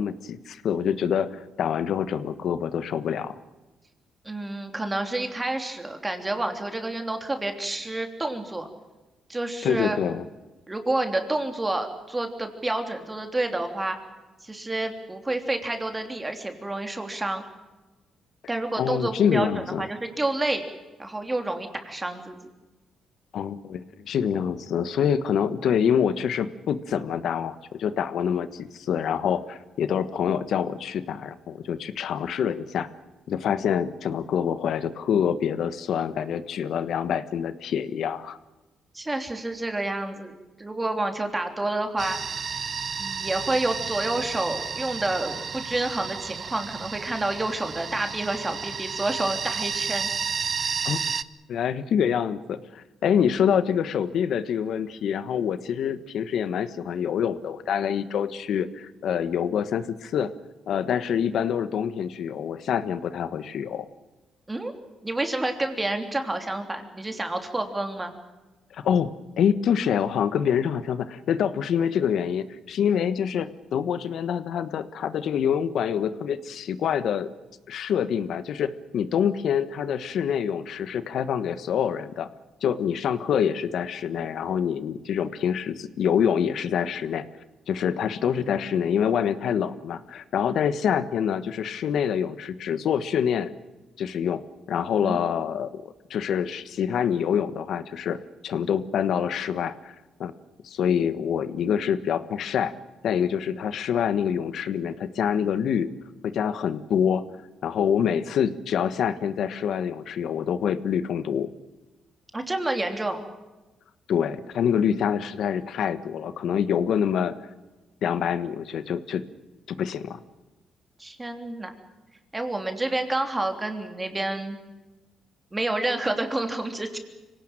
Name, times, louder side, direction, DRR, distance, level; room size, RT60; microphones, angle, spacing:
voice 1, 0.0-3.4 9.6-10.2 18.8-19.8 23.3-32.9 33.3-38.4 50.8-51.0 51.5-60.3 60.7-63.9 68.7-77.3 77.7-82.3 82.6-87.3 87.7-93.5 94.0-94.4 94.7-98.2 98.4-99.9 100.2-100.3 100.6-102.7 103.0-105.9 106.2-107.2 107.6-111.5 114.1-117.3 118.0-119.2 119.7-120.2, left 8 dB, 70° left, 12 dB, 1.4 m, -26 dB
voice 2, 4.2-8.7 9.3-10.0 10.7-14.0 14.4-17.4 18.5-19.5 19.8-20.6 21.0-22.4 38.9-42.2 43.0-50.1 64.5-64.7 65.0-68.1 95.0-95.2 112.3-113.2 121.0-121.7 122.3-124.6 125.5-127.0, right 2 dB, 15° right, 5 dB, 3.2 m, -29 dB
sound 1, 42.0-51.2, right 6 dB, 45° right, 0.8 m, -32 dB
25.0 x 17.5 x 9.0 m, 1.1 s
cardioid pair, 90°, 0 cm